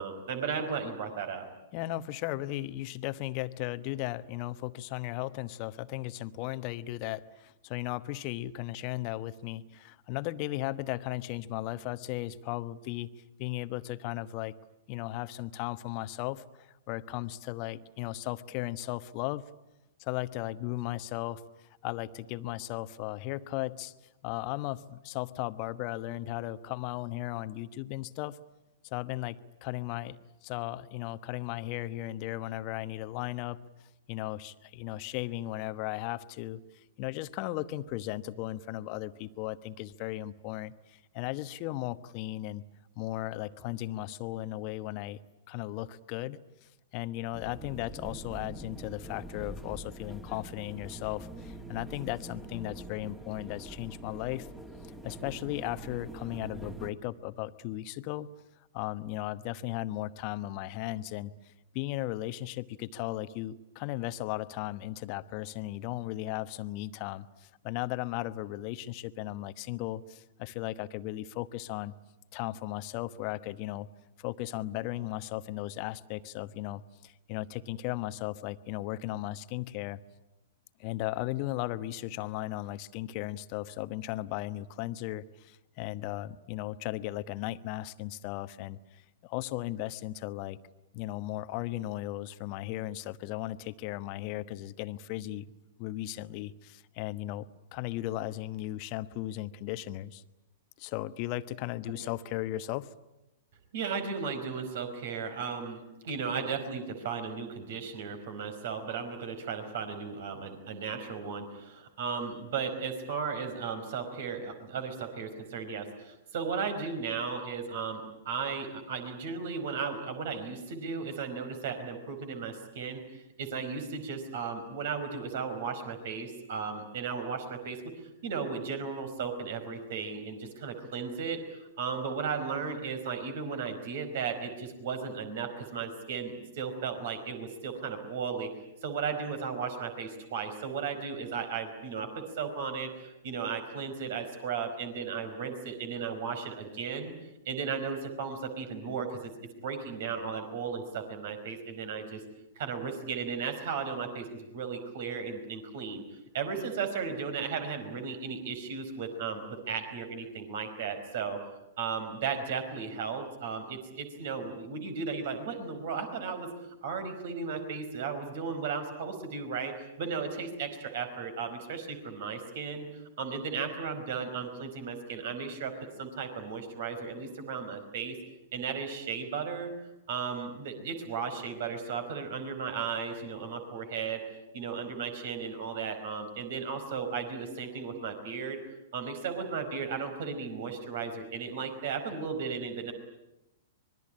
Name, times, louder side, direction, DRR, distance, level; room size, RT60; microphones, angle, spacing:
voice 1, 0.0-1.5 102.0-102.1 103.7-138.5 138.8-147.1 147.4-149.3 149.6-152.2 152.6-156.0 156.3-161.4 161.8-172.9 173.2-175.7 176.0-178.2 178.5-179.7 180.1-184.2 184.5-188.6 188.9-192.9, right 5 dB, 55° right, 8 dB, 4.8 m, -35 dB
voice 2, 1.7-13.1 13.4-14.5 14.9-19.4 20.0-21.4 21.8-23.9 24.2-28.4 28.8-33.6 34.1-42.6 43.0-45.2 45.5-46.4 46.9-54.5 55.0-58.3 58.7-71.9 72.3-73.9 74.2-80.0 80.8-90.6 90.9-95.4 95.8-100.2 100.8-102.9, left 16 dB, 40° left, 13 dB, 1.1 m, -36 dB
sound 1, 47.3-56.9, right 1 dB, 5° right, 2.6 m, -44 dB
25.0 x 22.0 x 9.9 m, 0.93 s
figure-of-eight pair, 110°, 0 cm